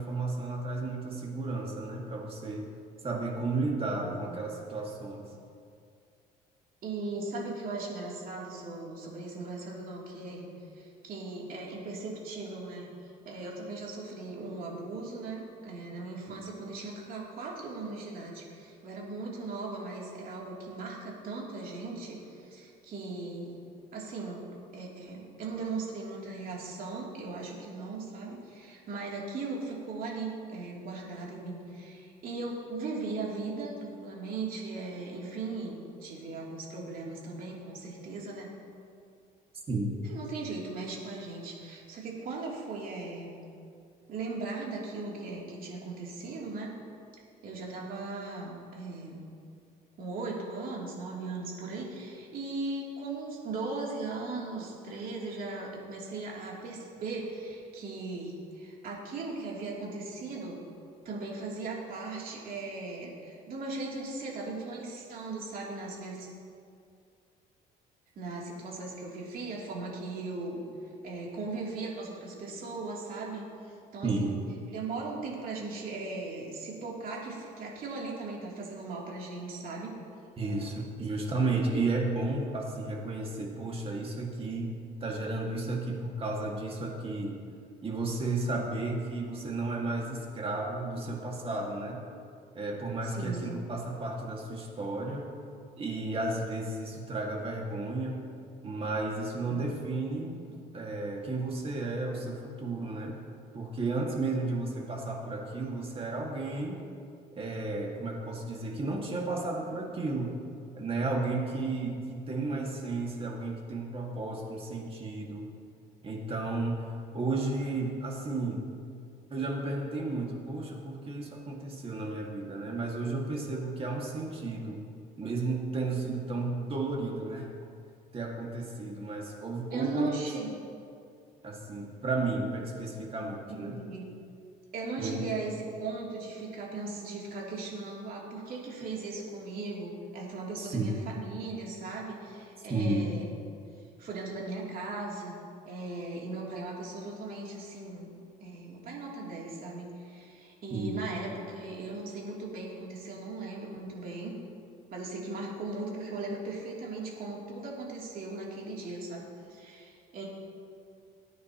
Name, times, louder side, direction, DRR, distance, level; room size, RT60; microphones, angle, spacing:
voice 1, 0.0-2.7 3.0-5.3 16.3-16.4 39.7-39.9 74.0-74.4 80.4-84.8 85.0-87.4 87.8-92.1 92.5-95.3 95.8-98.3 98.6-103.2 103.5-106.8 107.4-110.4 110.8-115.5 116.0-116.9 117.1-118.6 119.3-124.8 125.2-127.5 128.1-130.2 131.4-133.8 135.0-135.2 140.6-140.9 142.7-143.0 150.7-151.0, right 3 dB, 35° right, 0 dB, 2.0 m, -33 dB
voice 2, 3.9-4.4 6.8-10.5 10.8-23.6 23.9-24.4 24.7-38.5 40.0-43.4 44.1-46.7 47.4-49.3 50.0-60.6 61.0-66.3 68.2-70.6 71.0-74.4 74.7-80.0 81.0-81.1 93.1-93.6 129.7-130.6 133.2-134.1 134.7-143.3 144.0-145.4 145.7-154.4 154.9-160.3, right 3 dB, 60° right, -3 dB, 3.0 m, -38 dB
18.5 x 9.4 x 3.0 m, 2.4 s
cardioid pair, 110°, 17 cm